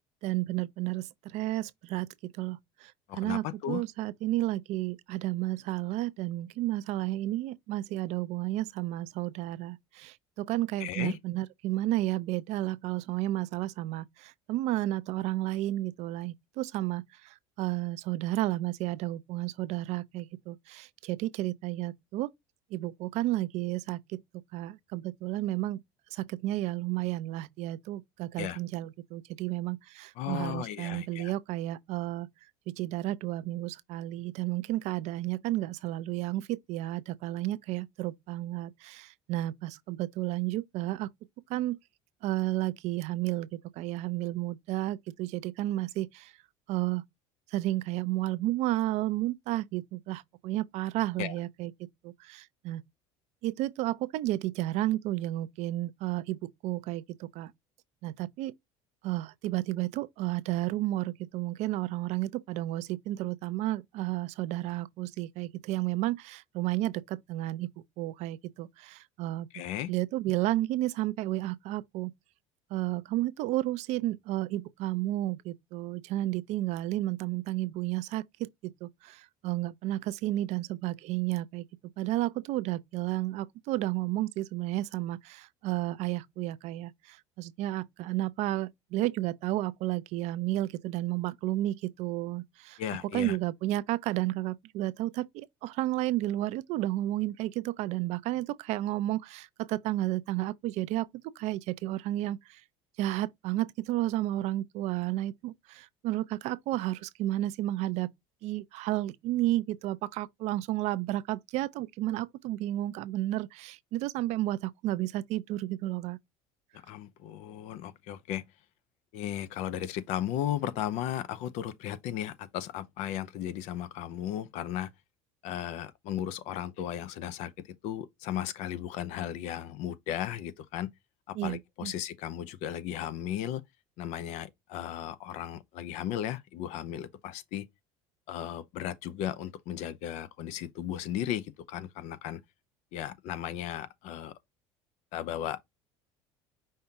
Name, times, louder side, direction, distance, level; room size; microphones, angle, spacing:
voice 1, 0.2-2.9 3.2-22.3 22.7-24.2 24.5-25.8 26.1-32.3 32.7-41.1 41.5-41.8 42.2-46.3 46.7-47.0 47.5-51.7 52.0-52.8 53.4-57.5 58.0-58.5 59.0-67.7 68.0-69.5 69.9-72.1 72.7-81.6 82.0-92.8 93.1-101.1 101.4-102.6 103.0-108.1 108.4-116.2 131.3-131.9, right 16 dB, 65° right, 0.5 m, -32 dB
voice 2, 3.1-3.8 10.8-11.2 28.4-28.6 30.2-31.3 51.2-51.3 69.5-69.9 92.8-93.4 116.9-118.4 119.1-124.9 125.4-130.9 131.3-133.6 134.0-137.7 138.3-142.4 142.9-144.3 145.1-145.6, left 11 dB, 65° left, 0.7 m, -35 dB
5.5 x 2.8 x 3.5 m
supercardioid pair, 115°, 13 cm